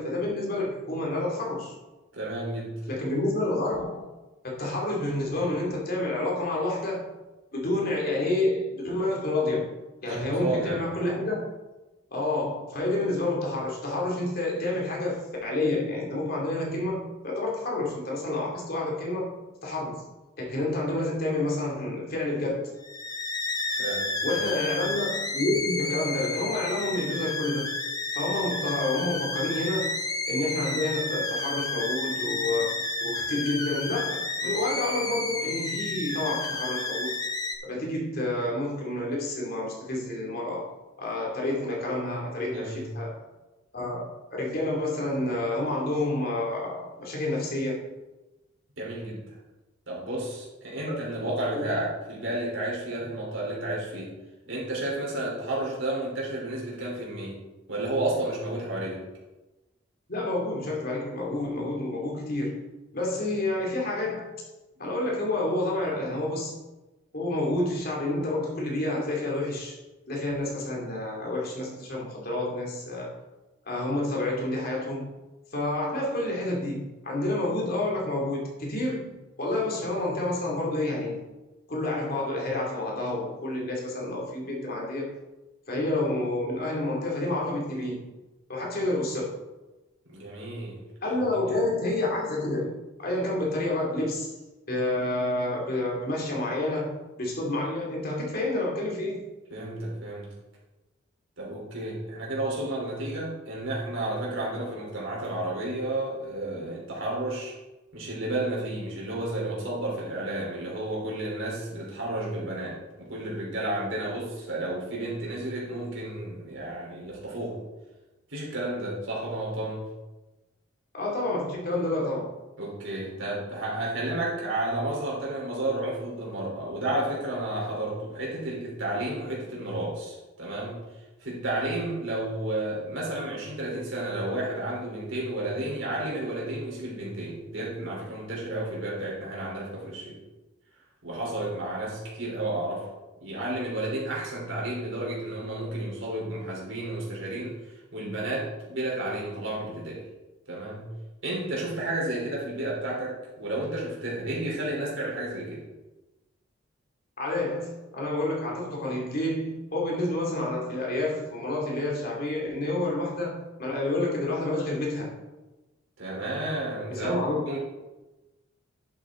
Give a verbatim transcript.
فده بالنسبة للحكومة إن ده تحرُّش. تمام جدًا. لكن بالنسبة للغرب، التحرُّش بالنسبة لهم إن أنت بتعمل علاقة مع واحدة بدون ع يعني إيه، بدون ما ياخدوا راضية، يعني هي ممكن تعمل إنفاق معاك يعني. كل حاجة آه، فهي دي بالنسبة لهم التحرُّش، التحرُّش إن أنت تعمل حاجة فعليًا، يعني إحنا ممكن عندنا هنا الكلمة يعتبر تحرُّش، أنت مثلًا لو عكست واحدة بكلمة تحرُّش، لكن أنت عندهم لازم تعمل مثلًا فعل بجد. فعلًا. وإحنا إعلامنا بيخدم في الكلام ده، لكن هم إعلامهم مش بيظهر كل ده، فهُم مت هُم مفكّرين هنا إن إحنا عندنا هنا الت التحرُّش موجود و وكتير جدًا، لأ، وأرجع أقول لك برضه إن في طبعًا في تحرُّش موجود، نتيجة ممكن لبس م مستفز للمرأة، آآ طريقة م كلامها، طريقة جميل. مشيتها، آآ رجالة مثلًا هم عندهم مشاكل نفسية. جميل جدًا. طب بُص، أنت من الواقع بتاعك في البيئة اللي أنت عايش فيها، في المنطقة اللي أنت عايش فيها، أنت شايف مثلًا التحرُّش ده منتشر بنسبة كام في المِيّة والّا هو أصلًا مش موجود حواليك؟ لأ موجود، مش هاكدب عليك موجود، موجود وموجود كتير، بس يعني في حاجات أنا أقول لك هو هو طبعًا يعني هو بُص، هو موجود في الشعب لإن أنت برضه كل بيئة هتلاقي فيها الوِحِش، هتلاقي فيها ناس مثلًا وِحِش، ناس بتشرب مخدرات، ناس آآ هم دي طبيعتهم، دي حياتهم، فهتلاقيها في كل الحتت دي. عندنا موجود آه، أقول لك موجود. كتير؟ والله بُص عشان أنا منطقة مثلًا برضه إيه، يعني كُلّه عارف بعضه، الأهالي عارفة بعضها، وكل الناس مثلًا لو في بنت معديّة، فهي لو من أهل المنطقة فدي معروفة بنت مين، فما حدش يقدر يبُص لها. جميل، أمّا جميل لو جدًا. كانت هي عايزة كده، أيًا كان بالطريقة بقى بلبس، آآ ب بمشية معيّنة، بأسلوب معيّن، أنت أكيد فاهمني أنا باتكلم في إيه. فهمتك، فهمتك. طب أوكي، إحنا كده وصلنا لنتيجة إن إحنا على فكرة عندنا في المجتمعات العربية آآ، التحرُّش مش اللي بالنا فيه، مش اللي هو زي المتصدّر في الإعلام، اللي هو كل الناس بتتحرّش بالبنات، وكل الرجالة عندنا بُص لو في بنت نزلت ممكن يعني يخطفوها، ما فيش الكلام ده، صح والّا أنا غلطان؟ آه طبعًا ما فيش الكلام ده لأ طبعًا. أوكي، طب ه هاكلمك على مظهر تاني من مظاهر العنف ضد المرأة، وده على فكرة أنا حضرته، حتة ال التعليم وحتة الميراث، تمام؟ في التعليم لو آه، مثلًا من عشرين، تلاتين سنة لو واحد عنده بنتين وولدين يعلّم الولدين ويسيب البنتين، ديّة على فكرة منتشرة أوي في البيئة بتاعتنا هنا عندنا في كفر الشيخ، وحصلت مع ناس كتير أوي أعرفهم، يعلّم الولدين أحسن تعليم لدرجة إن هم ممكن يوصلوا يبقوا محاسبين ومستشارين، والبنات بلا تعليم يطلعوا من الابتدائي، تمام؟ انت شفت حاجة زي كده في البيئة بتاعتك؟ ولو انت شفتها ايه اللي يخلي الناس تعمل حاجة زي كده؟ عادات، أنا باقول لك عادات وتقاليد، ليه؟ هو بالنسبة مثلًا على في الأرياف في المناطق اللي هي الشعبية، إن هو الواحدة ما بيقول لك إن الواحدة ما لهاش غير بيتها، تمام، ده مثال معروف. ممكن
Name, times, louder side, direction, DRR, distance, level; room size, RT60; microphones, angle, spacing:
voice 1, 0.0-1.7 2.9-4.1 4.4-7.0 7.5-9.7 10.0-11.5 12.1-19.3 19.6-20.0 20.4-22.7 24.2-27.8 28.1-29.9 30.3-37.2 37.6-40.7 41.0-43.2 43.7-47.8 50.8-51.0 51.5-51.7 60.1-62.7 62.9-64.3 64.8-66.5 67.1-69.8 70.1-73.2 73.7-75.1 75.5-81.2 81.7-85.1 85.7-88.0 88.5-89.3 91.0-92.7 93.0-94.3 94.7-99.2 120.9-122.3 157.2-165.1 166.9-167.4, left 2 dB, 50° left, -2 dB, 2.6 m, -29 dB
voice 2, 2.1-2.8 10.1-10.8 23.7-24.4 42.4-42.9 48.8-49.3 49.9-54.1 54.5-57.4 57.7-59.0 90.1-90.8 91.1-91.2 99.5-100.3 101.4-107.5 107.9-117.6 118.3-119.9 122.6-130.8 131.2-140.2 141.0-142.9 143.2-150.0 150.5-150.9 151.2-155.6 166.0-167.2 167.5-167.6, right 1 dB, 80° right, -4 dB, 3.7 m, -32 dB
sound 1, 22.8-37.6, left 2 dB, 20° left, 0.9 m, -31 dB
10.5 x 7.6 x 3.8 m, 1.1 s
head